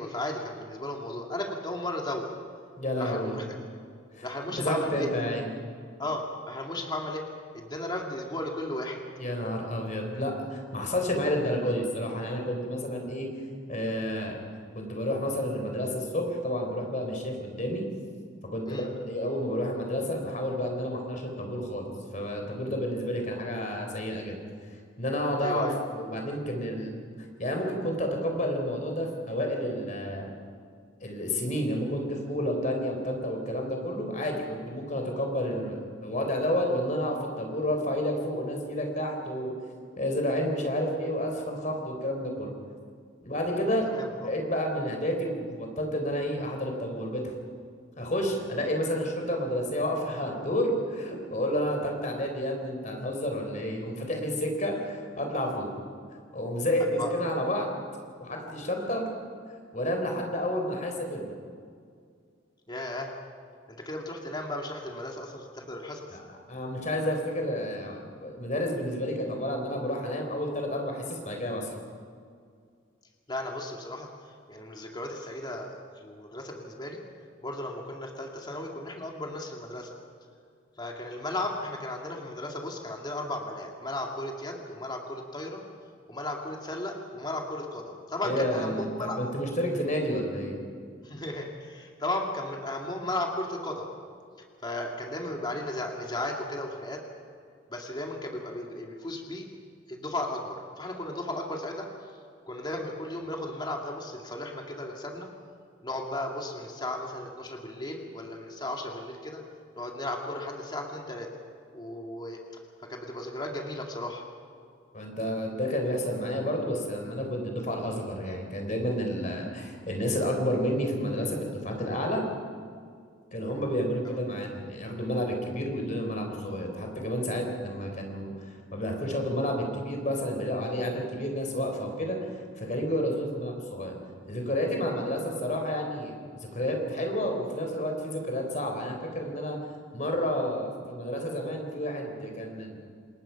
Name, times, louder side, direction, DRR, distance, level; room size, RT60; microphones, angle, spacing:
voice 1, 0.0-2.3 3.0-3.5 4.2-5.1 6.0-7.2 7.5-9.0 18.6-18.9 25.4-25.8 43.9-44.3 57.0-57.1 62.7-63.1 63.7-66.2 73.3-77.0 77.4-80.0 80.8-85.6 86.1-89.2 91.0-93.9 94.6-97.0 97.7-99.5 99.9-102.1 102.5-105.3 105.8-109.4 109.8-111.3 111.7-112.4 112.8-114.3 124.1-124.2, left 1 dB, 20° left, 1 dB, 2.2 m, -35 dB
voice 2, 2.8-3.4 4.1-5.5 9.2-13.3 13.7-14.4 14.7-17.8 18.5-24.4 25.0-25.7 25.9-26.9 27.4-30.3 31.0-39.5 40.0-42.5 43.2-43.9 44.2-47.3 48.0-55.7 56.3-57.7 58.2-59.1 59.7-61.3 66.1-66.2 66.5-71.8 88.2-90.6 114.9-122.2 123.3-132.3 132.6-134.0 134.3-136.1 136.4-139.6 139.9-142.8, equal, 40° left, 3 dB, 4.0 m, -30 dB
28.0 x 20.5 x 5.9 m, 2.1 s
head